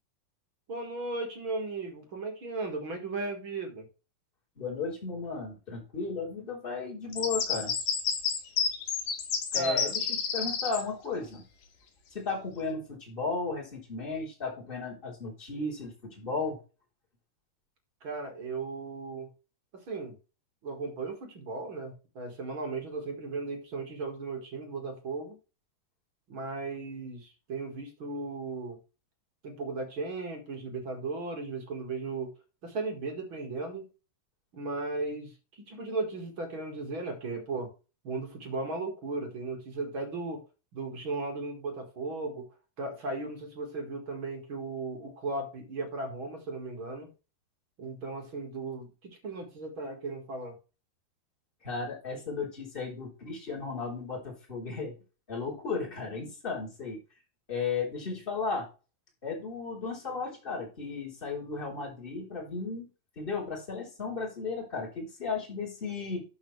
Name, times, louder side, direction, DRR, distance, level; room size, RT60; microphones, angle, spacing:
voice 1, 0.7-3.9 9.5-9.9 18.0-19.3 19.9-20.1 20.6-25.4 26.3-28.8 29.4-32.3 32.6-33.9 34.5-37.7 38.0-40.4 40.7-42.4 42.8-47.1 47.8-50.6, right 3 dB, 45° right, 3 dB, 1.9 m, -36 dB
voice 2, 4.6-7.7 9.5-10.1 10.3-11.4 12.1-16.6 51.6-54.9 55.3-57.0 57.5-58.7 59.2-62.9 63.1-66.2, left 4 dB, 15° left, -1 dB, 3.1 m, -35 dB
sound 1, 7.1-10.8, left 6 dB, 55° left, 3.1 m, -29 dB
12.5 x 4.9 x 3.2 m, 0.32 s
omnidirectional pair, 4.6 m